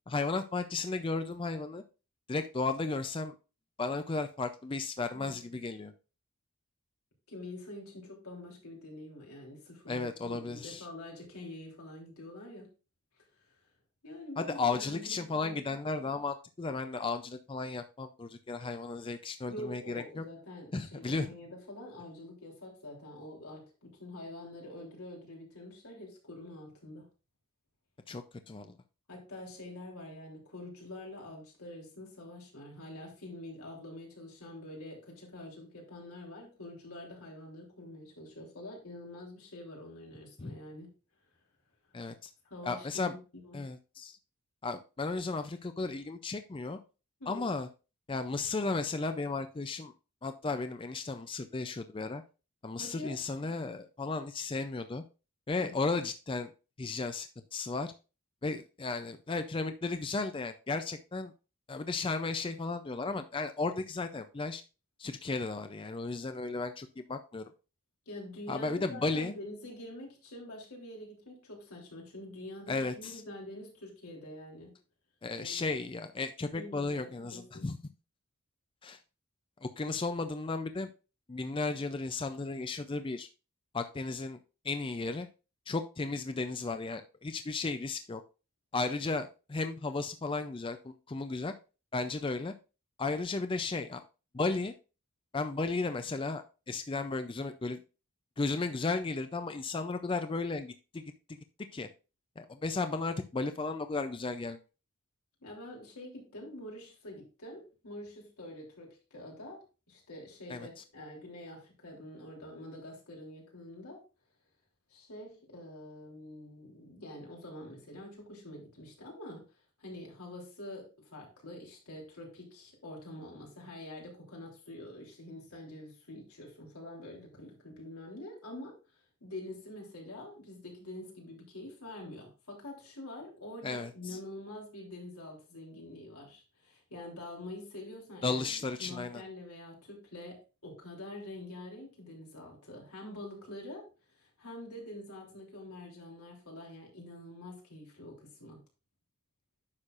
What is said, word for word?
Hayvanat bahçesinde gördüğüm hayvanı direkt doğada görsem bana o kadar farklı bir his vermez gibi geliyor. Kimi insan için çok bambaşka bir deneyim o yani sırf onun Evet, için olabilir. defalarca Kenya'ya falan gidiyorlar ya. Yani Hadi ben avcılık için tercih falan gidenler daha mantıklı da ben de avcılık falan yapmam. Durduk yere hayvanın zevk için öldürmeye Yok gerek o yok. zaten şeyde Biliyorum. Kenya'da falan avcılık yasak zaten. O artık bütün hayvanları öldüre öldüre bitirmişler. Hepsi koruma altında. Çok kötü valla. Hatta şeyler var yani korucularla avcılar arasında savaş var. Hala fil mil avlamaya çalışan böyle kaçak avcılık yapanlar var. Korucular da hayvanları korumaya çalışıyor falan. İnanılmaz bir şey var onların arasında yani. Evet. Ya Savaş mesela denmek gibi oldu. evet. Ya ben o yüzden Afrika o kadar ilgimi çekmiyor. Hı hı. Ama yani Mısır'da mesela benim arkadaşım, hatta benim eniştem Mısır'da yaşıyordu bir ara. Ya Hadi Mısır ya. insanı falan hiç sevmiyordu. Ve orada cidden hijyen sıkıntısı var. Ve yani evet, piramitleri güzel de yani gerçekten, ya bir de Şarm El Şeyh falan diyorlar ama yani oradaki zaten plaj Türkiye'de de var yani. O yüzden öyle ben çok iyi bakmıyorum. Ya Ha ben bir dünyada de zaten Bali, denize girmek için başka bir yere gitmek çok saçma. Çünkü dünyadaki en evet, güzel deniz Türkiye'de yani. e, Hani şey ya, e, köpek balığı yok en azından. inanılmaz. Okyanus olmadığından bir de binlerce yıldır insanların yaşadığı bir Akdeniz'in en iyi yeri. Çok temiz bir deniz var yani. Hiçbir şey risk yok. Ayrıca hem havası falan güzel, kum- kumu güzel. Bence de öyle. Ayrıca bir de şey, ya, Bali, ben Bali'yi de mesela eskiden böyle gözüme, böyle gözüme güzel gelirdi ama insanlar o kadar böyle gitti gitti gitti ki. Ya, o- mesela bana artık Bali falan da o kadar güzel geldi. Ya ben şey gittim, Mauritius'a gittim. Mauritius da öyle tropik bir ada. İşte şeyde Evet. e, Güney Afrika'nın orada Madagaskar'ın yakınında. Şey e, yani o zaman mesela çok hoşuma gitmişti ama hani havası farklı işte tropik ortam olması her yerde kokonat suyu işte Hindistan cevizi suyu içiyorsun falan böyle lıkır lıkır bilmem ne ama denizi mesela bizdeki deniz gibi bir keyif vermiyor. Fakat şu var orada Evet. inanılmaz bir denizaltı zenginliği var. Yani dalmayı seviyorsan eğer Dalışlar için aynen. snorkelle veya tüple o kadar rengarenk ki denizaltı. Hem balıkları hem de deniz altındaki o mercanlar falan yani inanılmaz keyifli o kısmı.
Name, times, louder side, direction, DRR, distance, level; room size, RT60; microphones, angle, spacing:
voice 1, 0.1-1.8 2.3-3.3 3.8-5.9 9.9-10.9 14.4-20.2 20.7-21.3 28.1-28.7 40.4-40.6 41.9-42.3 42.6-43.1 43.5-44.2 44.6-46.8 47.3-47.7 48.1-49.9 50.2-52.2 52.6-55.0 55.5-56.5 56.8-57.9 58.4-61.3 61.7-64.6 65.0-67.5 68.5-69.3 72.7-73.2 75.2-77.8 78.8-79.0 79.6-80.9 81.3-83.3 83.7-84.4 84.6-85.3 85.7-88.2 88.7-91.5 91.9-92.5 93.0-94.0 94.3-94.7 95.3-97.8 98.4-101.0 101.3-101.4 101.7-101.9 102.4-104.6 110.5-110.7 133.6-134.2 138.2-139.2, left 3 dB, 25° left, 9 dB, 0.4 m, -34 dB
voice 2, 7.3-12.7 14.0-15.6 19.5-27.0 29.1-40.9 42.4-43.2 43.4-43.6 47.2-47.5 52.8-53.2 55.6-55.8 68.0-74.7 75.4-75.6 76.5-77.6 105.4-114.0 114.9-119.4 119.8-128.7 129.2-138.4 138.8-148.6, left 1 dB, 90° left, -1 dB, 3.3 m, -46 dB
9.7 x 6.4 x 2.5 m, 0.32 s
head